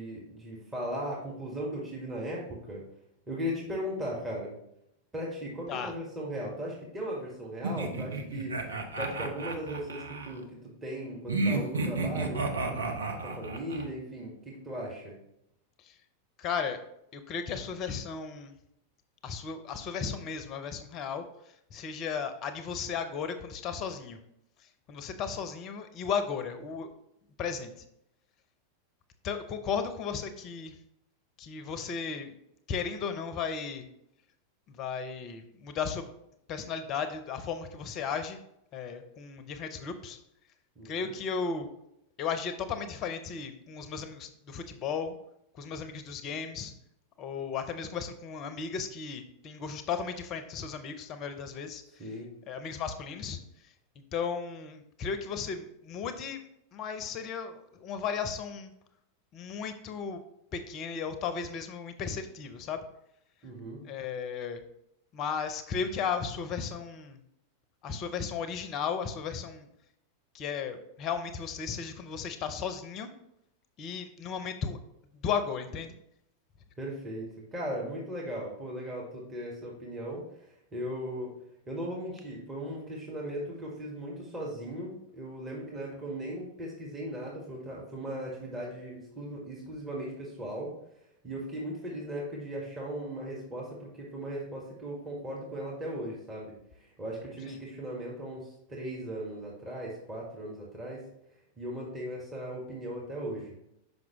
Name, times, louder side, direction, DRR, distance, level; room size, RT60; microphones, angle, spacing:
voice 1, 0.0-2.8 3.3-4.6 5.1-12.9 13.2-15.2 40.7-41.1 52.0-52.3 63.4-63.8 76.8-81.3 81.7-90.7 91.2-101.0 101.6-103.5, equal, 20° right, -4 dB, 1.5 m, -38 dB
sound 1, 7.6-10.3 11.3-13.9, right 3 dB, 70° right, 0.7 m, -32 dB
voice 2, 16.4-16.8 17.1-18.5 19.2-21.2 21.7-24.2 24.9-26.9 27.4-27.7 29.2-30.7 31.4-32.3 32.7-33.8 34.8-36.0 36.5-38.4 38.7-40.2 40.8-41.7 42.2-45.1 45.6-46.7 47.2-51.8 52.5-53.4 54.1-56.4 56.7-58.7 59.3-60.2 60.5-62.8 63.9-64.6 65.1-67.2 67.8-69.7 70.3-73.1 73.8-74.8 75.2-75.9 97.5-97.6, left 6 dB, 35° left, 10 dB, 0.6 m, -35 dB
6.0 x 5.3 x 3.0 m, 0.79 s
figure-of-eight pair, 90°, 0 cm